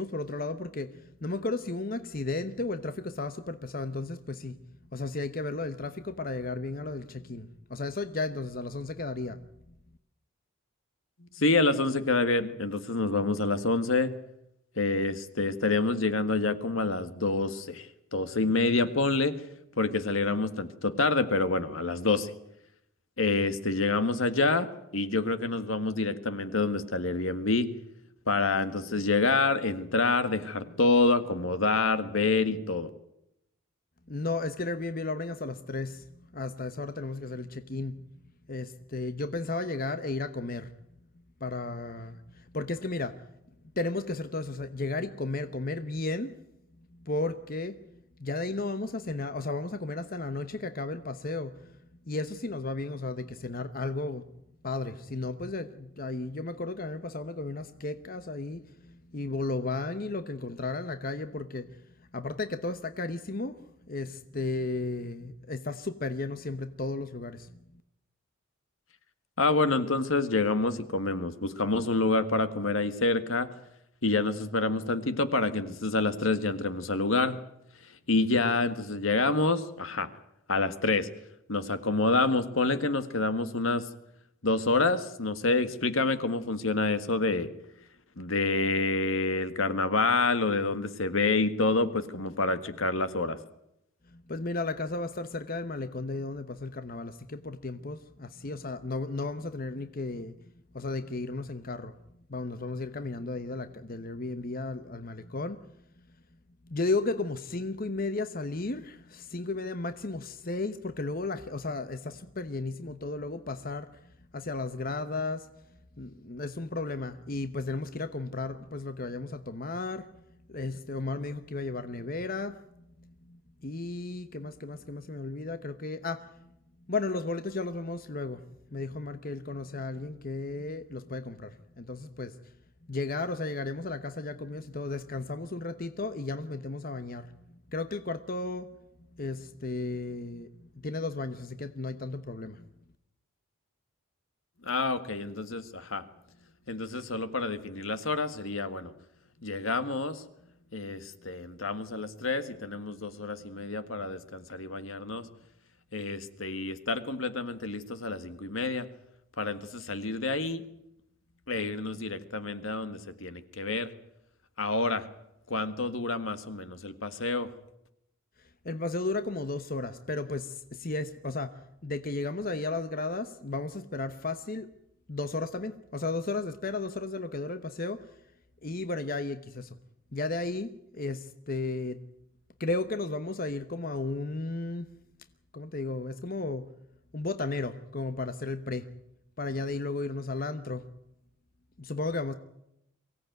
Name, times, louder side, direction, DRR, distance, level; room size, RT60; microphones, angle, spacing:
voice 1, 0.0-4.6 4.9-9.7 34.1-38.0 38.5-40.7 41.4-43.3 43.8-46.4 46.9-47.9 48.2-51.8 52.1-54.2 54.6-61.7 62.1-67.6 94.1-100.4 100.7-101.9 102.3-105.8 106.6-115.5 116.0-120.1 120.5-126.5 126.9-128.4 128.7-132.3 132.9-138.8 139.1-142.7 168.6-174.7 175.1-178.0 178.6-179.8 180.1-182.0 182.6-184.9 185.5-186.7 187.1-188.9 189.4-190.8 191.8-192.3, left 3 dB, 45° left, 10 dB, 1.0 m, -34 dB
voice 2, 11.2-14.1 14.8-19.4 19.8-22.3 23.2-27.7 28.3-32.9 69.4-73.5 74.0-77.4 77.8-80.1 80.5-81.1 81.5-83.9 84.4-87.5 88.2-93.4 144.6-146.0 146.7-148.9 149.4-150.2 150.7-155.3 155.9-158.9 159.4-160.6 161.5-163.9 164.6-165.1 165.5-167.5, left 3 dB, 80° left, 11 dB, 1.7 m, -27 dB
23.5 x 17.0 x 9.3 m, 0.81 s
head